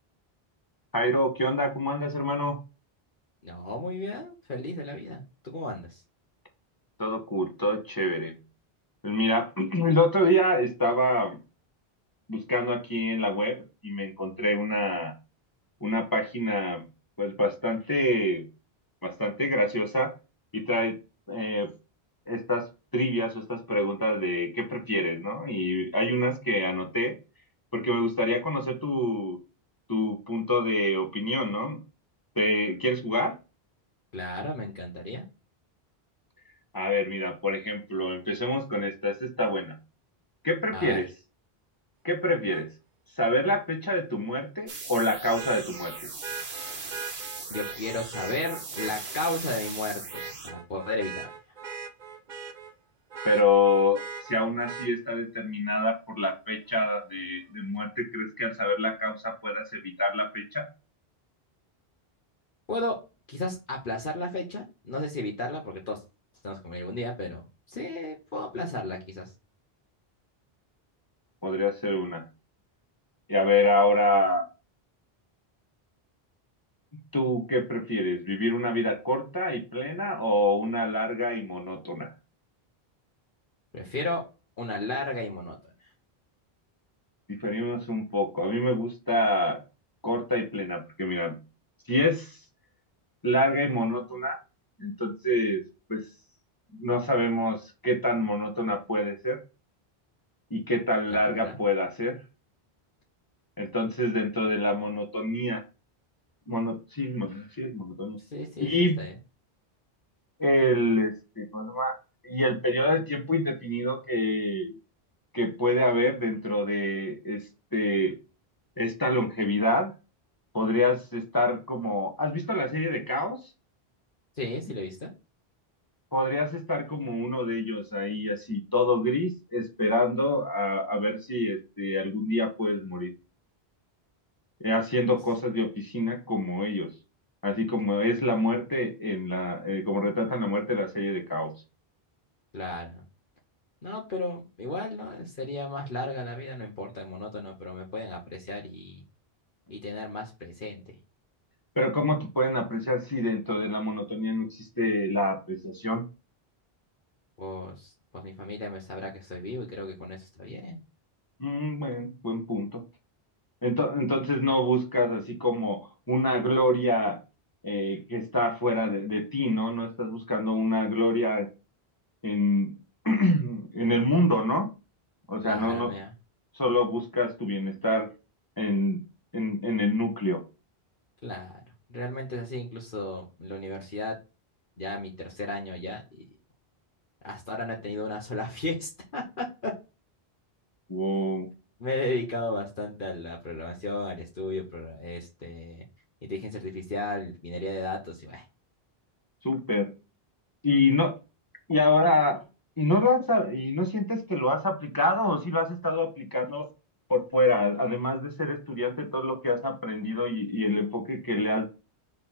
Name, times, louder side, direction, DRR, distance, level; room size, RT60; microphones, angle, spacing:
voice 1, 0.9-2.6 7.0-8.4 9.0-11.4 12.3-13.6 13.8-15.1 15.8-16.8 17.2-18.4 19.0-20.1 20.5-21.0 21.3-21.7 22.3-22.7 22.9-27.2 27.7-29.4 29.9-31.8 32.4-33.4 36.7-39.7 40.4-41.1 42.0-42.7 43.2-45.9 53.2-60.7 71.4-72.2 73.3-74.5 77.1-82.1 87.4-89.6 90.0-91.4 91.9-92.4 93.2-94.4 94.8-95.6 95.9-96.0 96.7-99.4 100.5-102.2 103.6-105.6 106.5-108.2 108.6-109.0 110.4-112.0 112.2-114.7 115.3-117.4 117.7-118.2 118.8-119.9 120.5-123.4 126.1-133.1 134.6-136.9 137.4-141.5 151.8-156.0 161.4-162.8 163.6-165.8 166.1-167.2 167.6-171.5 172.2-172.8 173.0-174.7 175.3-176.0 176.5-178.1 178.6-179.0 179.3-180.4 190.9-191.5 199.4-199.9 200.6-201.1 201.7-202.4 202.8-206.7 207.1-211.7, left 1 dB, 20° left, 4 dB, 1.4 m, -26 dB
voice 2, 3.4-6.0 34.1-35.2 40.7-41.0 47.5-51.3 62.7-63.0 63.3-66.0 66.4-67.4 67.7-69.3 83.7-84.2 84.6-85.5 101.1-101.6 108.3-109.2 124.4-125.1 142.5-143.0 143.8-149.0 149.7-150.8 157.4-160.8 175.4-176.1 181.2-181.6 181.9-184.1 184.8-186.2 187.2-189.7 191.8-195.8 196.2-198.4, left 2 dB, 55° left, 0 dB, 1.4 m, -34 dB
Vehicle horn car horn honking, 42.5-42.6 45.3-49.0 49.5-49.8 50.1-52.7 53.1-54.9 56.7-56.8, right 5 dB, 50° right, 0.9 m, -40 dB
sound 1, 44.7-50.5, right 4 dB, 85° right, 1.6 m, -39 dB
4.3 x 4.1 x 5.6 m, 0.29 s
omnidirectional pair, 1.0 m